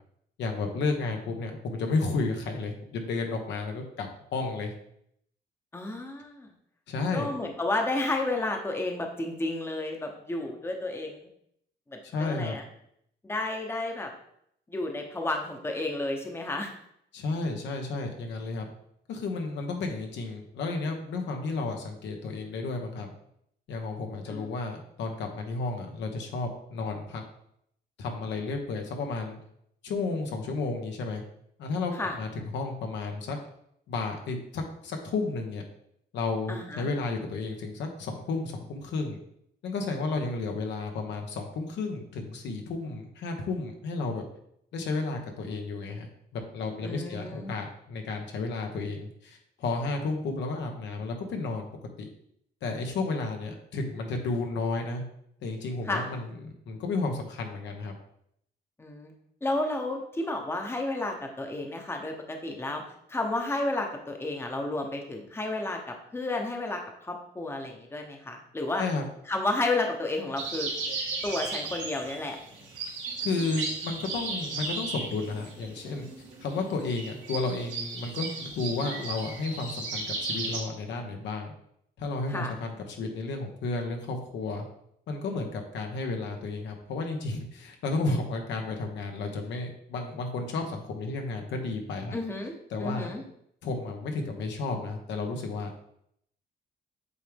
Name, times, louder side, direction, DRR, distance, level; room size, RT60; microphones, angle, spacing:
voice 1, 0.4-4.7 6.9-7.3 12.1-12.6 17.1-18.7 19.1-23.1 23.7-27.2 28.0-29.4 29.8-31.2 31.6-33.4 33.9-35.6 36.1-39.2 39.6-44.2 44.7-51.7 52.0-52.1 52.6-55.0 55.4-57.9 68.8-69.1 73.2-76.1 76.4-81.5 82.0-84.7 85.1-92.2 92.7-93.1 93.6-95.7, left 3 dB, 75° left, 3 dB, 1.1 m, -32 dB
voice 2, 5.7-6.5 7.1-11.3 11.9-12.6 13.2-14.1 14.7-16.7 24.3-24.5 32.0-32.2 36.5-36.9 46.8-47.6 55.9-56.0 58.8-59.1 59.4-62.8 63.1-68.8 69.3-70.7 71.2-72.4 82.3-82.5 92.1-93.2, left 2 dB, 15° left, 2 dB, 0.9 m, -32 dB
sound 1, 70.4-80.6, right 3 dB, 80° right, 1.9 m, -36 dB
8.2 x 3.4 x 3.5 m, 0.71 s
cardioid pair, 115°, 19 cm